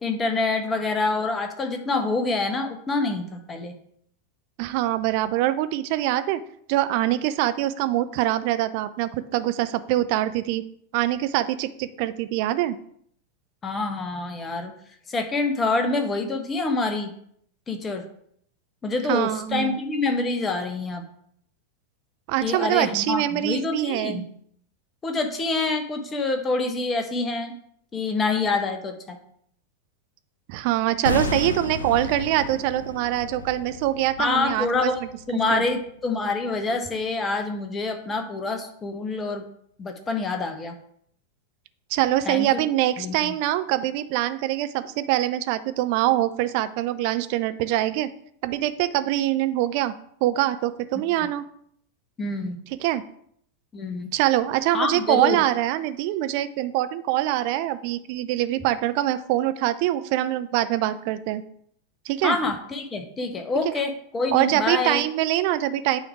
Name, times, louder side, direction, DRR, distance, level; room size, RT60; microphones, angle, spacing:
voice 1, 0.0-3.7 13.6-14.7 15.1-17.2 17.7-18.0 18.8-21.0 22.4-24.3 25.0-27.5 27.9-29.2 34.2-35.0 35.3-39.5 39.8-40.7 42.3-42.6 43.0-43.3 52.2-52.6 53.7-54.1 54.7-55.4 62.2-65.0, left 3 dB, 20° left, 5 dB, 1.1 m, -26 dB
voice 2, 4.6-6.4 6.7-10.6 10.9-12.8 19.1-19.8 22.3-24.3 30.5-34.9 35.5-35.6 41.9-48.1 48.4-49.9 50.2-51.4 52.8-53.0 54.1-61.4 62.1-62.4 64.3-66.0, right 14 dB, 45° right, 12 dB, 0.5 m, -24 dB
sound 1, 31.0-36.1 36.3-36.5, left 2 dB, 80° left, 0.6 m, -33 dB
8.9 x 3.6 x 4.8 m, 0.67 s
figure-of-eight pair, 90°, 0 cm